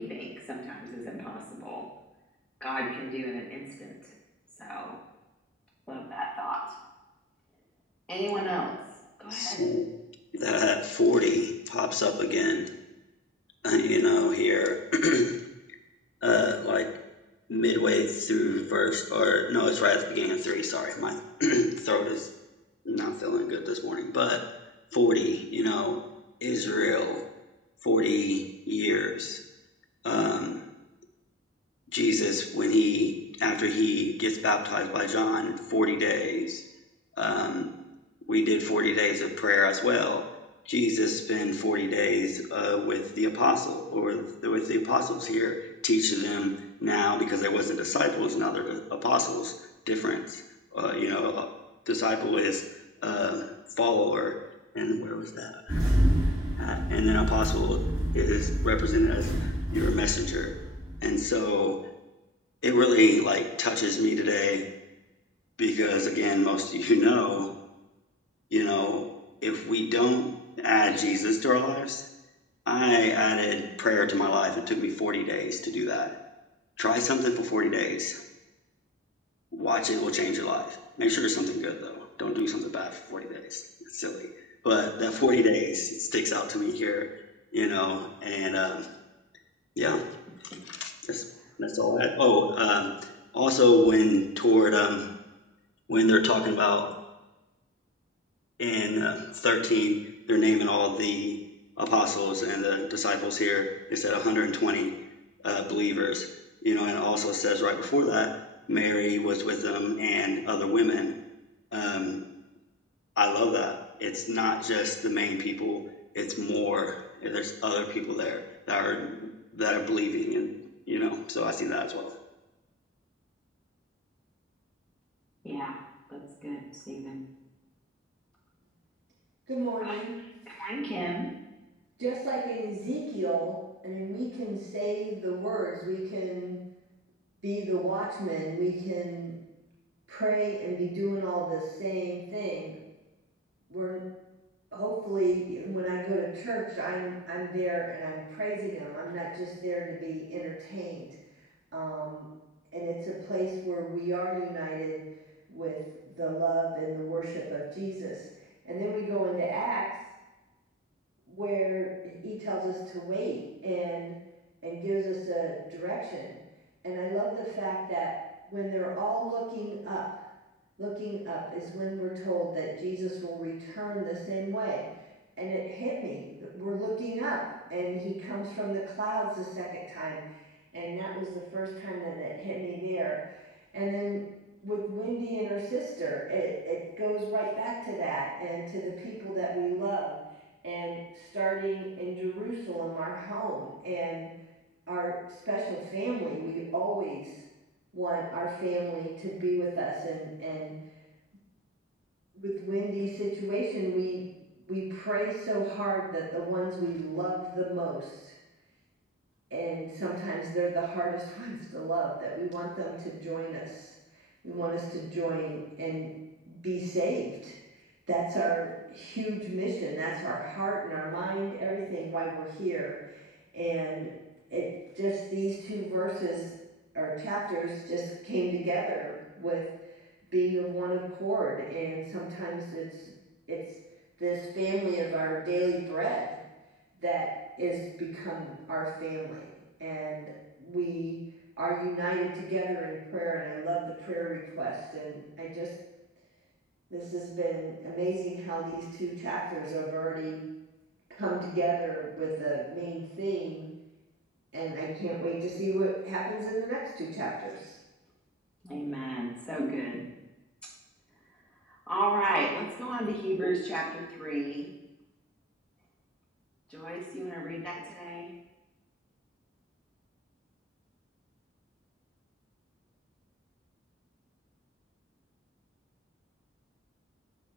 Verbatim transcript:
think sometimes is impossible, God can do in an instant. So, love that thought. Anyone else? Go ahead. That forty pops up again, you know, here, uh, like midway through verse, or no, it's right at the beginning of three, sorry, my throat is not feeling good this morning, but forty, you know, Israel, forty years. Um, Jesus, when he, after he gets baptized by John, forty days. Um, we did forty days of prayer as well. Jesus spent forty days uh, with the apostle, or with the apostles here, teaching them now, because there wasn't disciples, now they're apostles. Difference. Uh, you know, a disciple is a follower, and where was that? Uh, and then apostle is represented as your messenger. And so it really like touches me today, because again, most of you know, you know, if we don't add Jesus to our lives, I added prayer to my life. It took me forty days to do that. Try something for forty days. Watch it will change your life. Make sure it's something good though. Don't do something bad for forty days. It's silly. But that forty days, it sticks out to me here, you know, and um, yeah, that's, that's all that. Oh, um, also when toward, um, when they're talking about in uh, thirteen, they're naming all the apostles and the disciples here. It said one hundred twenty uh, believers, you know, and it also says right before that, Mary was with them and other women. Um, I love that. It's not just the main people, it's more. There's other people there that are that are believing, and you know, so I see that as well. Yeah, that's good, Stephen. Good morning. Good morning, Kim. Just like in Ezekiel, I mean, we can say the words, we can be the watchman, we can pray and be doing all the same thing. We're hopefully, when I go to church, I'm I'm there and I'm praising Him. I'm not just there to be entertained. Um, and it's a place where we are united with the love and the worship of Jesus. And then we go into Acts, where He tells us to wait and and gives us a direction. And I love the fact that when they're all looking up, looking up is when we're told that Jesus will return the same way. And it hit me. We're looking up, and He comes from the clouds the second time. And that was the first time that it hit me there. And then with Wendy and her sister, it, it goes right back to that and to the people that we love. And starting in Jerusalem, our home, and our special family, we always want our family to be with us. And, and with Wendy's situation, we we pray so hard that the ones we love the most, and sometimes they're the hardest ones to love, that we want them to join us. We want us to join and be saved. That's our huge mission. That's our heart and our mind, everything, why we're here. And it just, these two verses or chapters just came together with being of one accord. And sometimes it's it's this family of our daily bread that is become our family. And we are united together in prayer, and I love the prayer request. And I just, this has been amazing how these two chapters have already come together with the main theme, and I can't wait to see what happens in the next two chapters. Amen. So good. All right, let's go on to Hebrews chapter three. Joyce, you want to read that today?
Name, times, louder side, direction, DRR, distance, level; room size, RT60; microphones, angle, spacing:
voice 1, 0.0-1.9 2.6-4.1 4.6-4.9 5.9-6.8 8.1-8.8 9.2-9.6 90.5-90.6 125.4-125.8 126.1-127.2 129.8-130.0 130.5-131.3 258.6-260.0 261.7-264.7 266.7-268.3, right 1 dB, 5° left, -4 dB, 1.5 m, -34 dB
voice 2, 9.3-9.9 10.3-12.7 13.6-15.4 16.2-16.9 17.5-22.3 22.8-24.4 24.9-26.0 26.4-27.2 27.8-29.4 30.0-30.6 31.9-36.6 37.2-37.7 38.3-40.2 40.7-46.5 46.8-49.5 49.9-50.4 50.7-51.5 51.9-52.6 53.0-54.3 54.7-55.9 56.6-57.8 58.1-60.5 61.0-61.8 62.6-64.6 65.6-67.5 68.5-69.0 69.4-70.3 70.6-72.0 72.7-76.2 76.8-78.2 79.5-83.6 83.9-84.3 84.6-87.1 87.5-88.9 89.8-90.0 90.7-91.2 91.6-95.1 95.9-96.9 98.6-100.0 100.3-101.4 101.8-104.9 105.4-106.3 106.6-108.3 108.7-111.1 111.7-112.2 113.2-115.8 116.1-118.4 118.7-120.5 120.9-122.1, left 2 dB, 80° left, 6 dB, 0.7 m, -26 dB
Engine starting, 55.7-61.2, equal, 20° right, 2.5 m, -28 dB
voice 3, 129.5-130.2 132.0-133.6 133.8-136.6 137.4-139.3 140.1-142.8 143.7-144.0 144.7-151.2 151.7-152.2 152.7-155.0 155.5-155.8 156.1-159.9 161.3-164.1 164.6-166.3 166.8-168.1 168.5-170.1 170.8-174.9 175.4-177.4 177.7-180.4 180.7-183.5 183.7-184.2 184.6-190.2 190.6-194.3 194.9-197.3 197.9-200.7 202.3-204.2 204.7-208.3 209.5-213.9 214.4-216.1 216.5-217.5 218.1-224.1 224.5-224.7 224.9-226.5 226.9-229.7 230.3-233.1 233.5-233.6 234.2-236.4 237.0-237.3 237.6-239.5 239.8-240.3 240.6-241.2 241.6-245.7 246.9-250.4 251.1-253.7 254.5-257.8, right 2 dB, 90° right, -9 dB, 2.6 m, -32 dB
6.8 x 6.4 x 3.7 m, 1.0 s
head